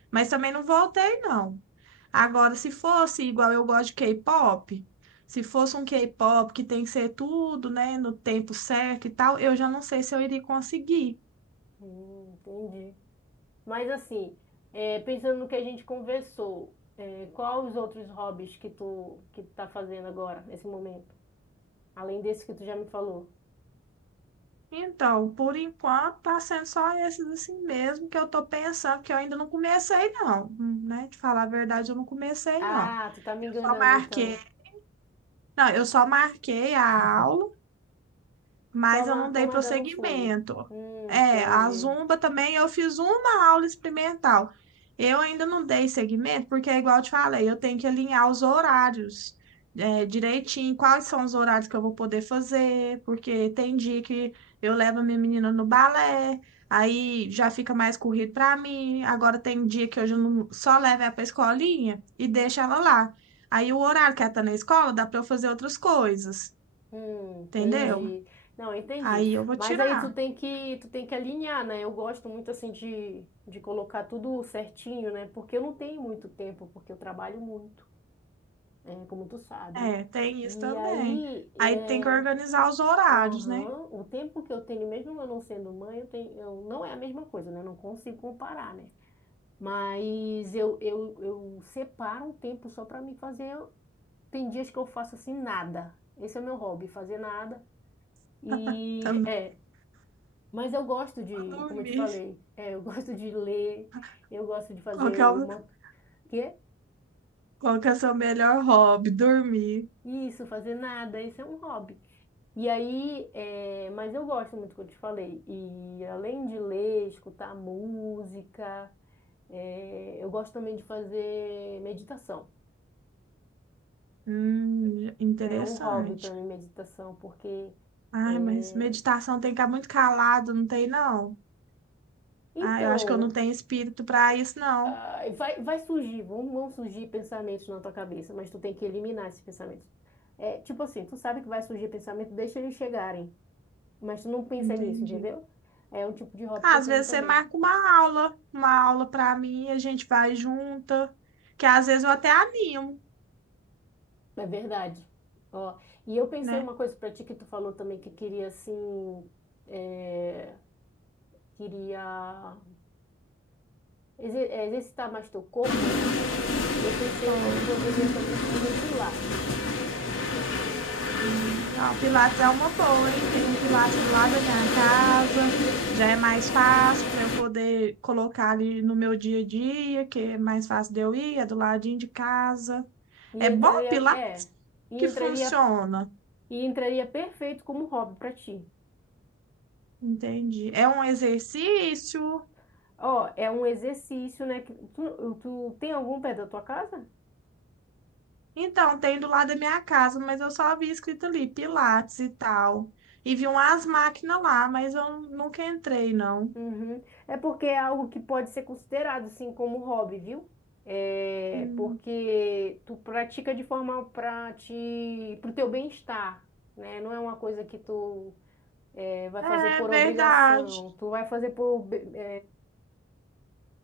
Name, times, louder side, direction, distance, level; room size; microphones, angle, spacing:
voice 1, 0.1-1.6 2.1-4.8 5.3-11.1 24.7-32.9 33.6-34.4 35.6-37.5 38.7-40.7 41.1-44.5 45.0-49.3 49.7-54.3 54.6-56.4 56.7-63.1 63.5-66.5 67.5-68.1 69.0-70.1 79.7-81.2 81.6-83.7 98.5-98.7 99.0-99.3 101.5-102.1 105.0-105.5 107.6-109.9 124.3-126.1 128.1-131.3 132.6-134.9 144.6-145.3 146.6-151.1 151.6-153.0 156.4-156.6 167.3-167.7 171.2-175.5 175.9-182.8 183.4-184.2 185.0-186.1 190.0-192.4 198.6-202.9 203.3-206.5 211.5-212.0 219.4-220.7, right 7 dB, 80° right, 0.3 m, -24 dB
voice 2, 11.8-13.0 13.7-14.4 14.7-16.7 17.0-21.1 22.0-23.3 32.6-34.4 36.9-37.3 38.9-40.3 40.7-42.0 66.9-68.2 68.6-77.7 78.8-80.0 80.4-82.2 83.1-88.9 89.6-93.7 94.3-95.9 96.2-97.6 98.4-99.5 100.5-105.6 106.3-106.6 110.0-112.0 112.6-118.9 119.5-122.5 125.5-127.8 128.3-129.0 132.5-133.3 134.8-139.8 140.4-143.3 144.0-145.4 145.9-147.3 154.4-155.0 155.5-159.3 159.7-160.6 161.6-162.8 164.2-166.2 166.8-169.6 183.3-184.4 184.9-185.5 186.5-188.7 193.0-197.0 206.5-210.5 210.9-216.4 216.8-218.4 218.9-222.4, left 2 dB, 10° left, 0.3 m, -34 dB
sound 1, 165.6-177.4, left 2 dB, 90° left, 0.7 m, -28 dB
3.0 x 2.6 x 2.8 m
head